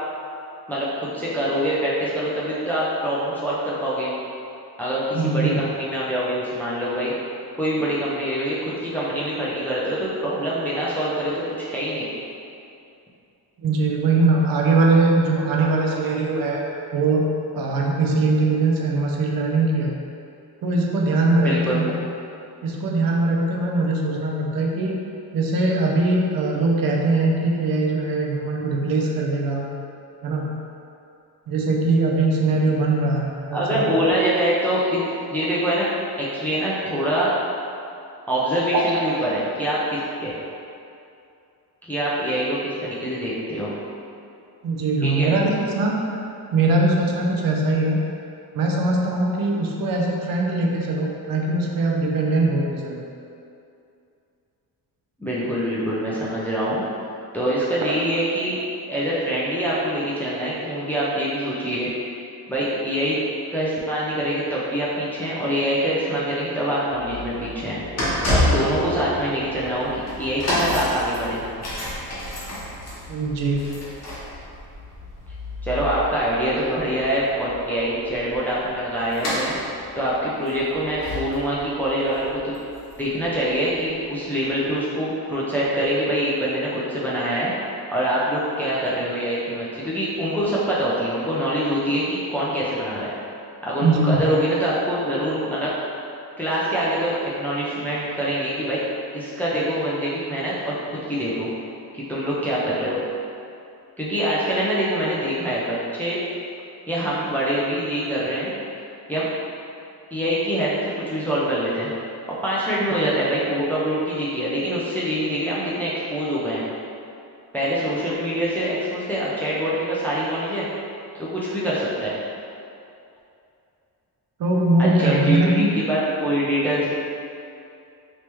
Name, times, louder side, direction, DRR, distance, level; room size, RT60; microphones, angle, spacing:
voice 1, 0.7-4.2 4.8-7.2 7.6-12.1 21.4-21.8 33.5-35.0 35.3-35.9 36.2-37.3 38.3-40.3 41.8-43.7 45.0-45.3 55.2-56.8 57.3-58.6 58.9-61.9 62.5-63.2 63.5-67.8 68.3-71.4 75.6-79.6 80.0-82.6 83.0-87.5 87.9-93.1 93.6-95.7 96.4-98.8 99.1-101.5 101.9-103.0 104.0-106.2 106.9-108.5 109.1-109.3 110.1-111.9 112.3-116.6 117.5-120.7 121.1-122.1 124.8-126.9, equal, 5° left, -7 dB, 0.4 m, -24 dB
voice 2, 5.1-5.5 13.6-16.6 16.9-17.3 17.5-19.9 20.6-21.9 22.6-25.0 25.3-29.6 30.2-30.6 31.5-34.0 38.7-39.0 44.6-46.0 46.5-48.0 48.5-53.0 57.8-57.9 73.1-73.7 93.8-94.2 124.4-125.7, right 2 dB, 65° right, -1 dB, 0.5 m, -21 dB
sound 1, 66.9-83.9 84.5-84.6, left 1 dB, 40° left, 0.9 m, -30 dB
3.3 x 3.0 x 2.9 m, 2.6 s
wide cardioid pair, 160°, 39 cm